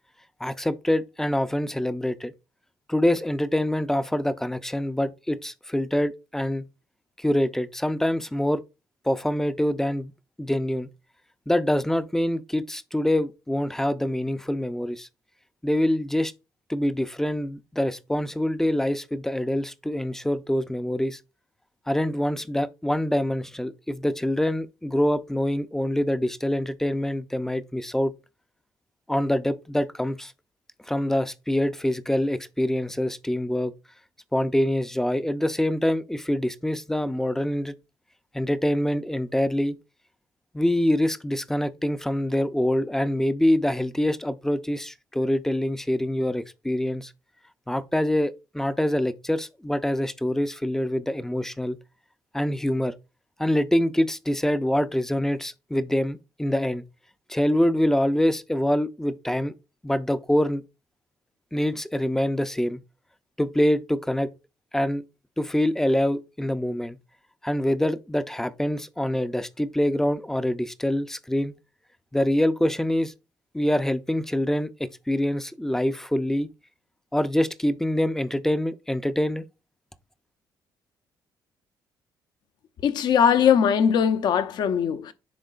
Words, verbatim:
accepted and often celebrated. Today's entertainment offer the connection, but it's filtered and curated, sometimes more performative than genuine. That does not mean kids today won't have the meaningful memories. They will just to be different. The responsibility lies with the adults to ensure those memories aren't once di- one dimensional. If the children grow up knowing only the digital entertainment, they might miss out on the depth that comes from the speared physical experiences, teamwork, spontaneous joy. At the same time, if we dismiss the modern enter- entertainment entirely, we risk disconnecting from their old. And maybe the healthiest approach is storytelling, sharing your experience, not as a not as a lectures, but as a stories filled with the emotional and humor, and letting kids decide what resonates with them in the end. Childhood will always evolve with time, but the core needs remain the same: to play, to connect, and to feel alive in the moment. And whether that happens on a dusty playground or a digital screen, the real question is, we are helping children experience life fully or just keeping them entertainment entertained. It's really a mind blowing thought from you.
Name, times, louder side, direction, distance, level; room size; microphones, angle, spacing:
voice 1, 0.4-2.3 2.9-6.7 7.2-8.6 9.0-10.1 10.4-10.9 11.5-15.1 15.6-16.3 16.7-21.2 21.9-28.1 29.1-30.3 30.9-33.7 34.3-37.7 38.3-39.8 40.5-47.1 47.7-51.8 52.3-52.9 53.4-56.8 57.3-59.5 59.8-60.6 61.5-62.8 63.4-64.3 64.7-65.0 65.4-67.0 67.4-71.5 72.1-73.1 73.5-76.5 77.1-79.4, left 1 dB, 5° left, 0.5 m, -25 dB
voice 2, 82.8-85.1, left 8 dB, 65° left, 0.7 m, -20 dB
10.5 x 3.7 x 2.5 m
cardioid pair, 100°, 8 cm